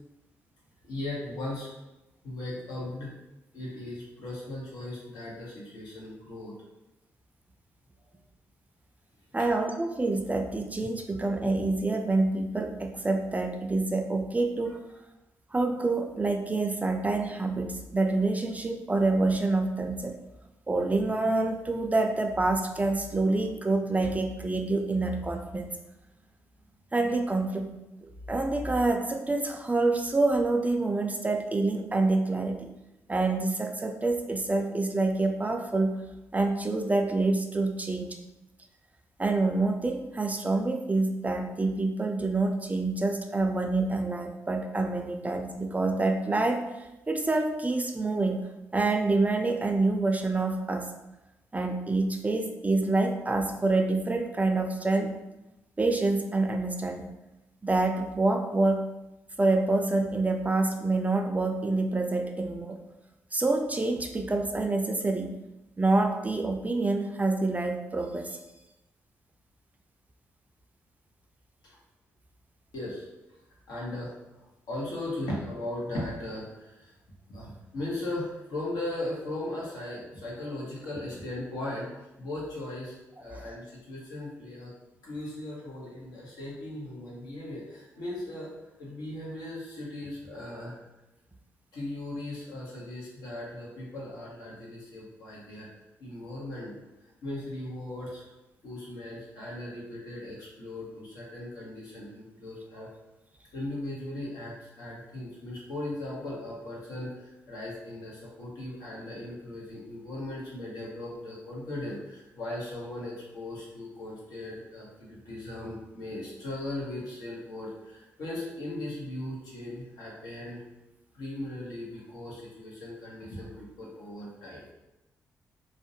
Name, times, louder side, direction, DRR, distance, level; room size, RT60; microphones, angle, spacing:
voice 1, 0.8-1.7 2.2-3.1 3.5-6.5 71.6-71.8 72.7-73.1 73.7-74.1 74.7-76.9 77.3-84.7 85.0-88.5 88.8-90.8 91.7-95.7 96.0-96.7 97.2-98.3 98.6-102.9 103.5-120.6 121.1-124.7, left 1 dB, 80° left, -5 dB, 0.9 m, -38 dB
voice 2, 9.3-14.8 15.5-20.1 20.7-25.7 26.9-27.7 28.3-32.7 33.1-36.0 36.3-38.2 39.2-48.4 48.7-50.9 51.5-55.1 55.8-57.1 57.6-58.9 59.4-62.8 63.3-65.3 65.8-68.4 83.3-83.4, right 2 dB, 25° right, 4 dB, 0.4 m, -27 dB
2.5 x 2.1 x 2.6 m, 0.97 s
supercardioid pair, 50°, 7 cm